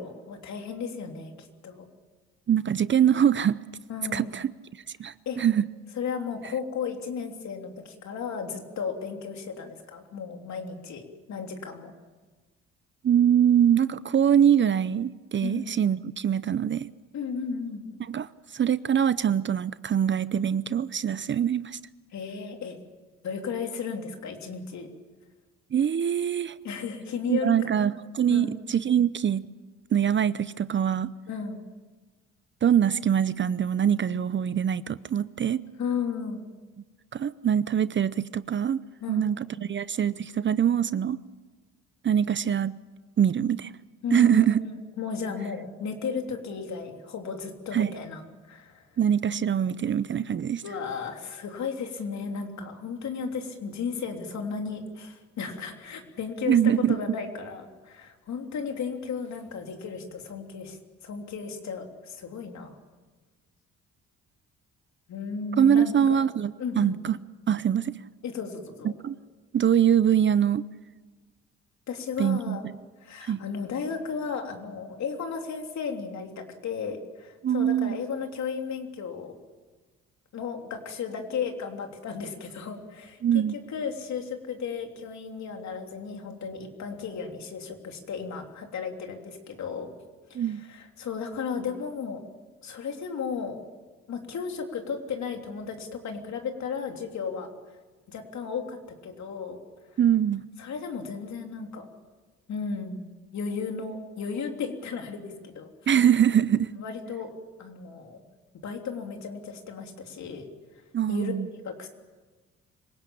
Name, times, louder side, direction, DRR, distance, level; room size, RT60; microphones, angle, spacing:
voice 1, 0.0-1.9 3.9-4.3 5.2-5.4 6.0-11.9 15.4-15.7 17.1-17.8 22.1-22.8 23.2-24.9 26.6-27.7 28.3-28.6 31.3-31.6 35.8-36.4 39.0-39.2 44.0-48.8 50.6-62.8 65.1-66.2 66.6-67.0 68.2-68.9 71.9-72.7 73.0-79.4 80.3-83.4 83.7-89.9 90.3-92.2 92.6-93.6 94.1-97.5 98.1-99.6 100.6-101.9 102.5-103.0 103.3-105.9 106.6-108.2 108.6-110.5 111.1-111.3 111.6-111.9, left 6 dB, 65° left, 3 dB, 3.2 m, -34 dB
voice 2, 2.5-3.6 4.1-4.5 5.0-5.6 13.0-16.9 18.1-21.8 25.7-26.5 27.3-29.5 29.9-31.1 32.6-35.6 37.1-38.8 39.1-41.2 42.0-42.8 43.2-43.7 44.1-44.6 47.7-47.9 49.0-50.6 56.4-57.0 65.6-67.2 67.5-67.9 68.8-69.2 69.5-70.6 72.2-72.6 73.2-73.4 77.4-78.0 83.2-83.6 90.3-90.6 100.0-100.4 105.9-106.7 110.9-111.5, right 9 dB, 40° right, 16 dB, 0.7 m, -23 dB
25.5 x 17.5 x 8.6 m, 1.3 s
cardioid pair, 90°, 30 cm